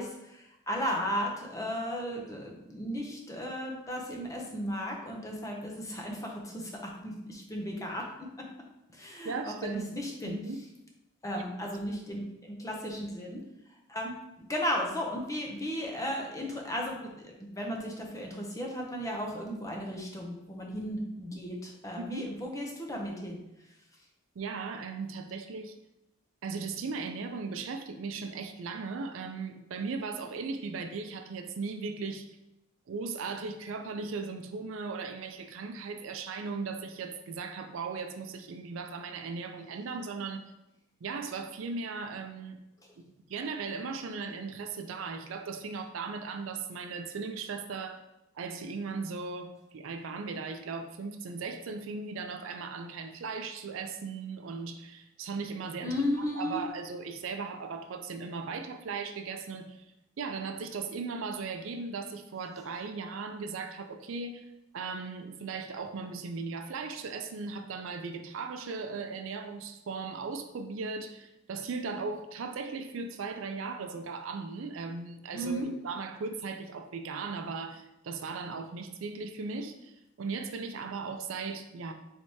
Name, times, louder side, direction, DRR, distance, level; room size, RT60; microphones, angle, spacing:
voice 1, 0.0-8.5 8.9-10.4 11.2-13.4 13.9-14.1 14.4-17.1 17.4-23.4 55.8-56.6 75.3-75.7, equal, 15° left, 0 dB, 0.6 m, -35 dB
voice 2, 9.2-10.0 10.2-10.6 11.3-11.4 22.0-22.3 24.4-25.7 26.4-32.3 32.9-40.4 41.0-42.6 43.3-48.0 48.4-56.0 56.3-59.8 60.2-64.5 64.7-81.9, right 4 dB, 70° right, 6 dB, 0.4 m, -37 dB
4.6 x 3.3 x 2.8 m, 0.89 s
head